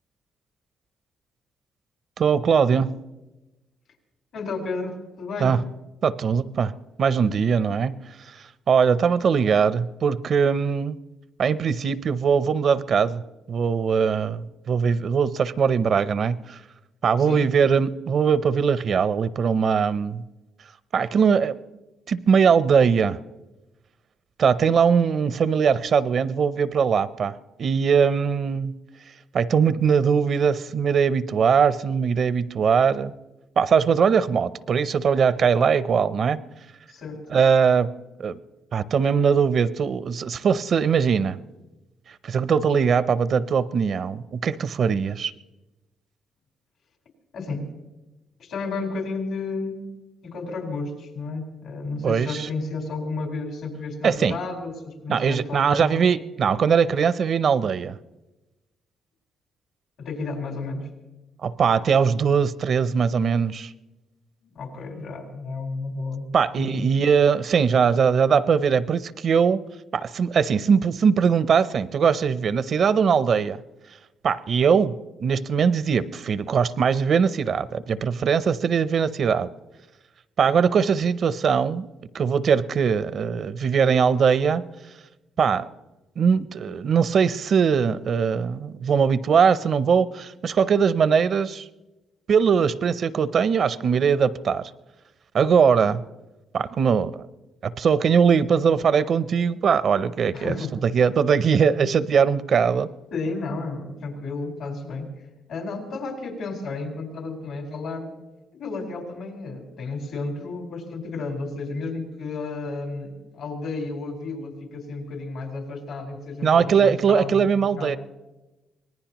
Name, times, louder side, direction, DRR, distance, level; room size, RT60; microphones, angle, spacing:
voice 1, 2.2-2.9 5.4-5.6 6.0-6.7 7.0-8.0 8.7-11.0 11.4-13.2 13.5-16.6 17.0-20.2 20.9-21.6 22.1-23.2 24.4-28.7 29.3-33.1 33.6-36.4 37.3-37.9 38.2-38.4 38.7-41.4 42.2-45.3 52.0-52.5 54.0-54.4 55.1-58.0 61.4-63.7 66.3-69.6 69.9-73.6 74.2-79.5 80.4-81.9 82.1-84.7 85.4-85.7 86.2-91.7 92.3-94.7 95.3-96.0 96.5-97.1 97.6-100.5 100.8-102.9 116.4-118.0, right 6 dB, 55° right, 16 dB, 0.6 m, -21 dB
voice 2, 4.3-5.5 17.2-17.5 36.9-37.2 47.3-47.7 48.4-49.9 50.2-56.1 60.0-60.9 64.4-66.9 100.3-100.7 103.1-105.1 105.5-108.1 108.5-118.0, left 3 dB, 75° left, 1 dB, 4.4 m, -32 dB
25.0 x 19.0 x 3.0 m, 1.1 s
cardioid pair, 90°, 0 cm